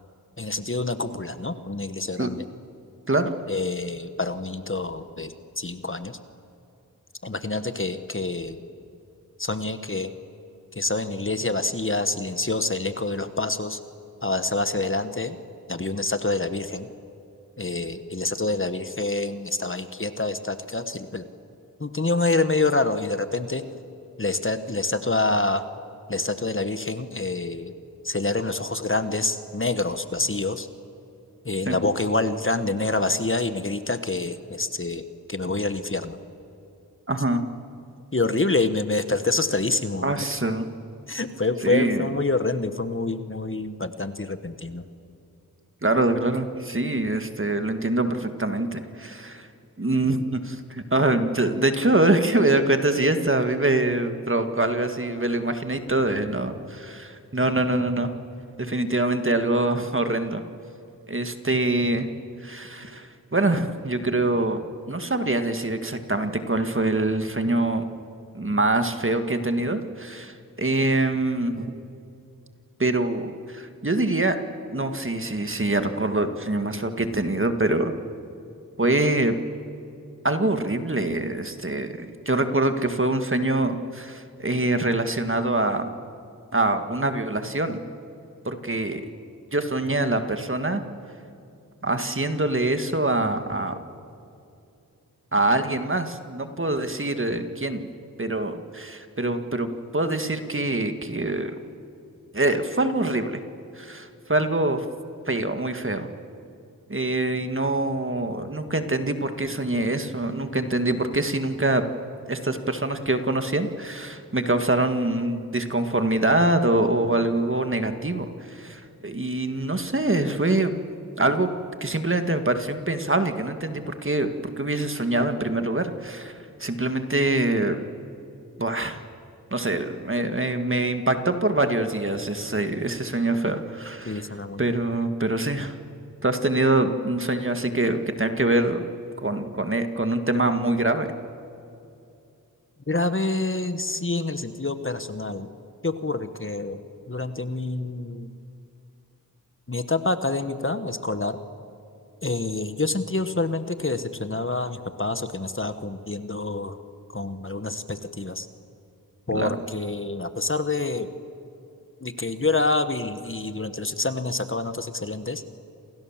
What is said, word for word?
en el sentido de una cúpula, ¿no? Una iglesia grande. Claro. Eh, para un niñito de cinco años. Imagínate que, que soñé que, que estaba en la iglesia vacía, silenciosa, el eco de los pasos avanzaba hacia adelante, había una estatua de la Virgen, eh, y la estatua de la Virgen estaba ahí quieta, estática, tenía un aire medio raro, y de repente la, esta, la, estatua, la estatua de la Virgen eh, se le abren los ojos grandes, negros, vacíos, eh, sí. La boca igual grande, negra, vacía, y me grita que, este, que me voy a ir al infierno. Ajá. Y horrible, y me, me desperté asustadísimo. Ah, sí. fue, fue, sí. fue muy horrendo, fue muy, muy impactante y repentino. Claro, claro, sí, este, lo entiendo perfectamente. De hecho, ahora que me doy cuenta, sí, hasta a mí me provocó algo así, me lo imaginé y todo, eh, no, no, no, no, no, no, definitivamente algo horrendo. Este, bueno, yo creo, no sabría decir exactamente cuál fue el sueño más feo que he tenido, eh, pero yo diría, no, sí, sí, sí, ya recuerdo el sueño más feo que he tenido, pero fue algo horrible. Este, yo recuerdo que fue un sueño eh, relacionado a, a una violación, porque yo soñé a la persona haciéndole eso a, a, a alguien más. No puedo decir eh, quién, pero, pero, pero puedo decir que, que eh, fue algo horrible. Fue algo feo, muy feo. Eh, y no, nunca entendí por qué soñé eso. Nunca entendí por qué si nunca estas personas que yo conocía me causaron disconformidad o, o algo negativo. Y no sé, fue algo que simplemente me pareció impensable, que no entendí por qué, por qué hubiese soñado en primer lugar. Simplemente, buah, no sé, me, me, me impactó por varios días ese, ese sueño feo. Sí, pero, pero sí, tú has tenido un sueño así que, que tenga que ver con, con, con un tema muy grave. Grave, sí, en el sentido personal. ¿Qué ocurre? Que durante mi, mi etapa académica, escolar, eh, yo sentía usualmente que decepcionaba a mis papás o que no estaba cumpliendo con algunas expectativas. Porque a pesar de, de que yo era hábil y durante los exámenes sacaba notas excelentes,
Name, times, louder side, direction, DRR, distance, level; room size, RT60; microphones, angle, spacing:
voice 1, 0.4-2.4 3.5-6.2 7.2-8.6 9.4-10.1 10.8-13.8 14.2-15.4 15.7-16.9 17.6-21.2 21.8-23.6 24.2-25.6 26.1-27.7 28.0-30.7 31.4-36.2 38.1-40.3 41.1-44.8 134.0-134.6 142.9-145.5 145.8-146.8 147.1-148.3 149.7-151.4 152.2-156.8 157.1-158.5 159.3-161.1 162.0-165.4, left 2 dB, 35° left, 11 dB, 1.3 m, -27 dB
voice 2, 37.1-37.4 40.0-40.7 41.6-42.1 45.8-49.5 49.8-58.1 58.6-60.4 61.1-62.1 62.4-64.6 64.9-67.8 68.3-71.7 72.8-74.4 74.7-78.0 78.8-79.4 80.2-85.9 86.5-87.8 88.5-89.0 89.5-90.8 91.8-93.8 95.3-97.8 98.2-101.5 102.3-103.4 103.8-104.8 105.3-106.1 106.9-111.8 112.3-120.7 121.2-121.5 121.8-127.8 128.6-129.0 129.5-134.2 134.6-135.8 136.2-138.8 139.2-141.1 159.3-159.6, right 2 dB, 35° right, 8 dB, 1.8 m, -24 dB
28.0 x 28.0 x 7.4 m, 2.6 s
wide cardioid pair, 60°, 36 cm